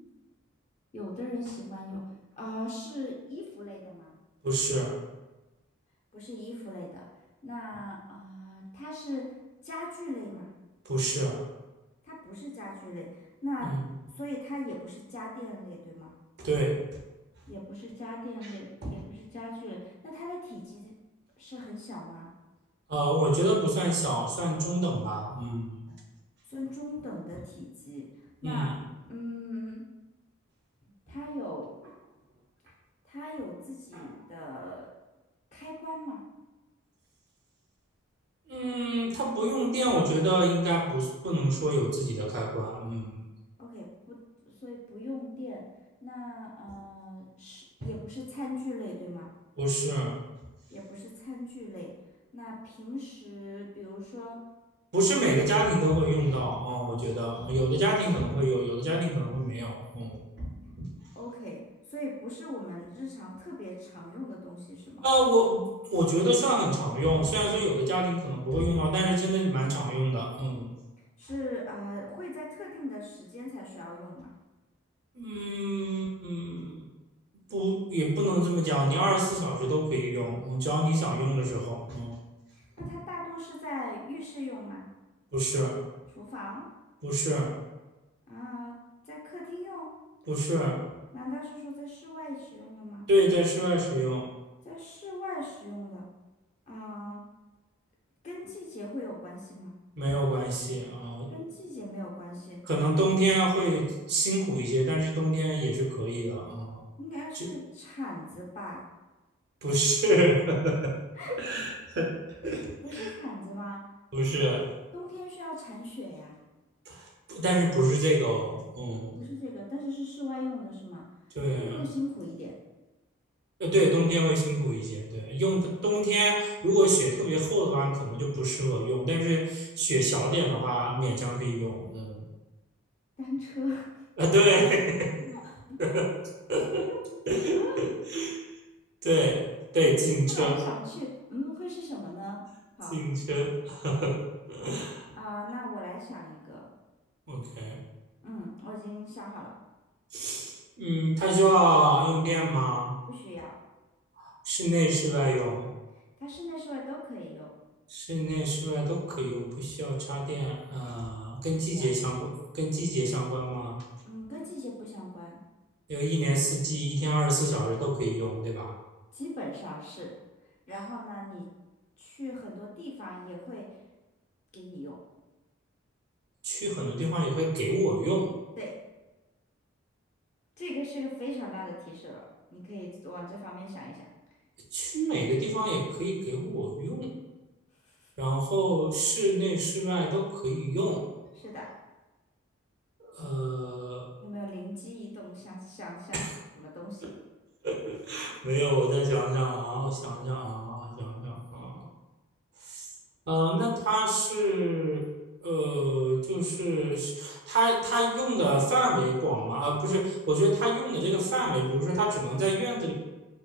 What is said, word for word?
有的人喜欢用，啊、是衣服类的吗？不是，不是衣服类的。那啊、它是家具类吗？不是，它不是家具类，那嗯，所以它也不是家电类，对吗？对，也不是家电类，也不是家具类。那它的体积是很小吗？呃，我觉得不算小，算中等吧。嗯算中等的体积。那嗯，嗯，它有它有自己的开关吗？嗯，它不用电，我觉得应该不是不能说有自己的开关。嗯，OK，不，所以不用电。那呃是也不是餐具类，对吗？不是，也不是餐具类。那平时比如说，不是每个家庭都会用到。哦，我觉得有的家庭可能会有，有的家庭可能会没有。嗯，OK，所以不是我们日常特别常用的东西，是吗？呃，我我觉得算很常用，虽然说有的家庭可能不会用到，但是真的蛮常用的。嗯是呃会在特定的时间才需要用吗？嗯嗯，不，也不能这么讲，你二十四小时都可以用，嗯只要你想用的时候。嗯，那它大多是在浴室用吗？不是，厨房？不是，啊、在客厅用？不是，难道是说在室外使用的吗？对，在室外使用。在室外使用的，啊、跟季节会有关系吗？没有关系啊。跟季节没有关系。可能冬天会辛苦一些，但是冬天也是可以的啊。应该是铲子吧？不是，不是铲子吗？不是，冬天需要铲雪呀。但是不是这个哦。嗯，不是这个，但是是室外用的是吗？冬天会对，辛苦一点。呃，对，冬天会辛苦一些。对，用冬天如果雪特别厚的话，可能就不适合用，但是雪小点的话，勉强可以用。嗯，单车。啊，对，对，对，自行车，思来想去，嗯，会是什么呢？自好，行车。啊、那我来想一个。OK。嗯，我已经想好了。嗯，它需要用电吗？不需要。室内、室外用？它室内室外都可以用。室内、室外都可以用，不需要插电。呃，跟季节相关，跟季节相关吗？嗯，跟季节不相关。要一年四季，一天二十四小时都可以用，对吧？基本上是。然后呢，你去很多地方也会给你用。去很多地方也会给我用。对，这个是个非常大的提示了，你可以往这方面想一想。去哪个地方也可以给我用，然后室内、室外都可以用。是的。呃，有没有灵机一动，想想想什么东西？没有，我再想想啊，我想想啊，我想想啊。呃，那它是呃，就是它它用的范围广吗？啊，不是，我觉得它用的这个范围，比如说它只能在院子里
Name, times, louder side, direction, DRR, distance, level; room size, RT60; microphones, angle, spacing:
voice 1, 0.9-2.1 2.4-4.2 6.1-7.1 7.4-9.3 9.6-10.5 12.0-13.7 14.1-16.1 17.5-20.9 21.4-22.3 26.5-28.1 28.4-28.7 29.1-29.8 31.1-31.7 33.0-34.9 35.5-36.2 43.6-44.2 44.6-45.6 46.0-49.3 50.7-51.9 52.3-54.4 61.2-61.6 61.9-65.0 71.2-74.3 82.6-84.8 86.1-86.7 88.3-88.8 89.1-89.9 91.1-93.0 94.6-96.1 96.7-97.2 98.2-99.7 101.3-102.6 107.0-108.8 111.2-111.3 112.8-113.8 114.9-116.4 119.2-121.0 121.5-122.5 133.2-134.1 135.2-135.4 135.7-135.9 136.9-137.0 137.5-137.8 139.8-140.0 140.3-142.4 142.8-143.0 144.6-144.8 145.2-146.7 148.2-149.5 153.1-153.5 156.2-157.5 161.7-161.9 164.0-165.4 169.1-170.1 170.7-171.5 172.0-173.7 174.5-175.0 178.6-178.8 180.6-182.2 182.5-184.1 187.8-188.1 191.3-191.7 194.2-196.2 196.5-197.1, left 1 dB, 35° left, -2 dB, 0.4 m, -39 dB
voice 2, 4.4-4.9 10.9-11.4 13.6-13.8 16.4-16.7 18.8-19.0 22.9-25.8 28.4-28.7 33.9-34.1 38.5-43.1 49.6-50.2 54.9-60.9 65.0-65.6 65.9-70.7 75.1-76.8 77.5-82.2 82.8-82.9 85.3-85.8 87.0-87.5 90.3-90.8 93.1-94.3 100.0-101.4 102.7-106.8 107.3-107.5 109.6-110.9 111.4-112.1 112.4-113.1 114.1-114.6 116.9-119.2 121.3-121.8 123.6-132.3 134.2-135.1 135.8-136.1 136.5-136.9 137.3-138.4 139.0-139.4 139.7-140.6 142.9-144.2 144.5-145.1 147.3-147.8 150.1-152.9 154.2-155.7 157.9-162.3 162.5-163.8 165.9-168.7 176.4-178.3 184.7-187.1 188.2-191.0 193.0-194.1 196.1-196.3 197.6-201.9 202.7-202.8 203.3-205.1 205.4-212.9, right 1 dB, 50° right, -1 dB, 0.5 m, -27 dB
2.7 x 2.2 x 2.2 m, 1.1 s
head